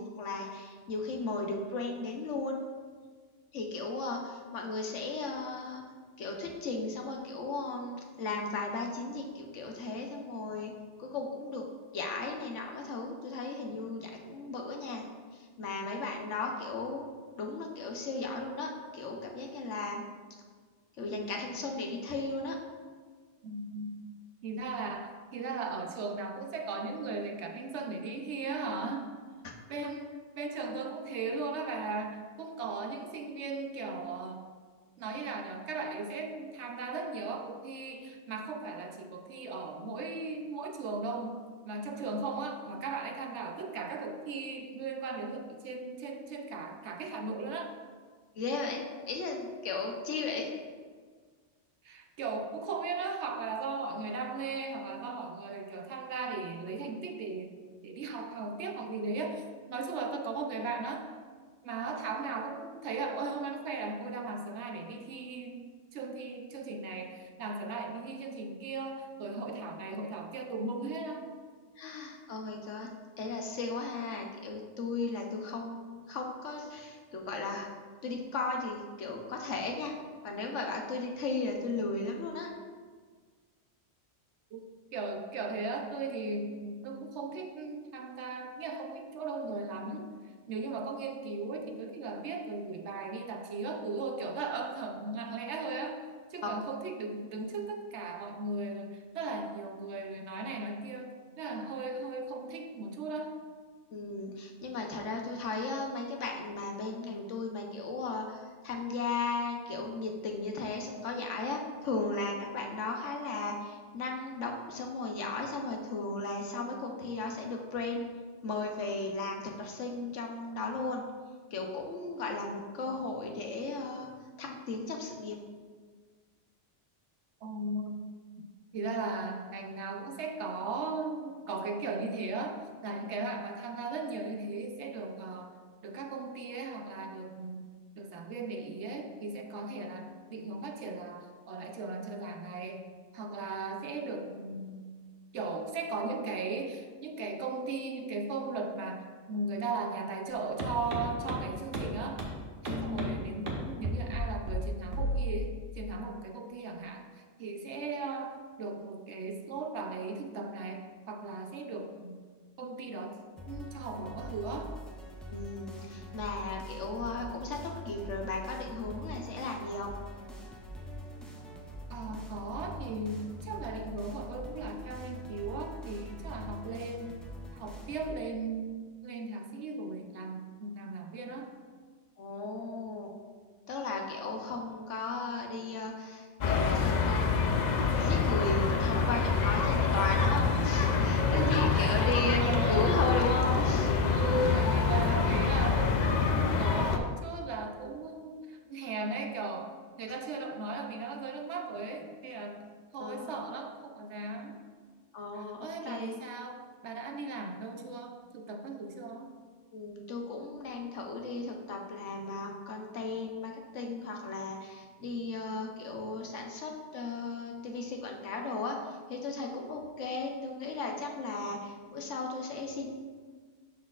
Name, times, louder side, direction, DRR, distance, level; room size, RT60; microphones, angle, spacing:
voice 1, 0.0-2.6 3.5-5.8 6.2-10.7 11.0-11.7 11.9-15.0 15.3-17.1 17.4-20.1 21.0-22.6 29.8-29.9 48.4-50.5 71.8-72.9 73.2-77.7 78.0-79.9 80.2-82.5 103.9-118.1 118.4-121.0 121.5-124.1 124.4-125.4 152.7-153.3 165.3-169.9 182.2-183.1 183.7-187.3 187.9-193.9 203.0-203.3 205.1-206.2 209.7-222.9, left 3 dB, 85° left, 2 dB, 1.1 m, -36 dB
voice 2, 23.4-24.1 24.4-29.1 29.7-34.4 35.0-47.7 51.8-59.4 59.7-61.1 61.6-71.3 84.5-90.2 90.5-96.0 96.3-103.4 127.4-128.0 128.7-135.6 135.8-137.7 138.0-144.8 145.3-152.3 152.6-157.1 157.4-162.2 162.6-164.8 171.9-177.2 177.5-181.6 191.3-192.1 192.3-193.2 194.1-202.7 202.9-204.6 205.3-209.4, right 3 dB, 75° right, 5 dB, 0.9 m, -37 dB
sound 1, 150.6-150.7 150.9-151.0 151.3-151.4 151.7-151.8 152.2-152.3 152.6-153.1 153.5-153.6 153.8-154.2 154.5-154.6 154.9-155.4, right 2 dB, 50° right, 1.1 m, -32 dB
sound 2, 163.4-178.1, equal, ahead, 0.6 m, -44 dB
sound 3, 186.4-197.0, left 5 dB, 60° left, 0.4 m, -26 dB
11.5 x 4.1 x 2.4 m, 1.6 s
omnidirectional pair, 1.2 m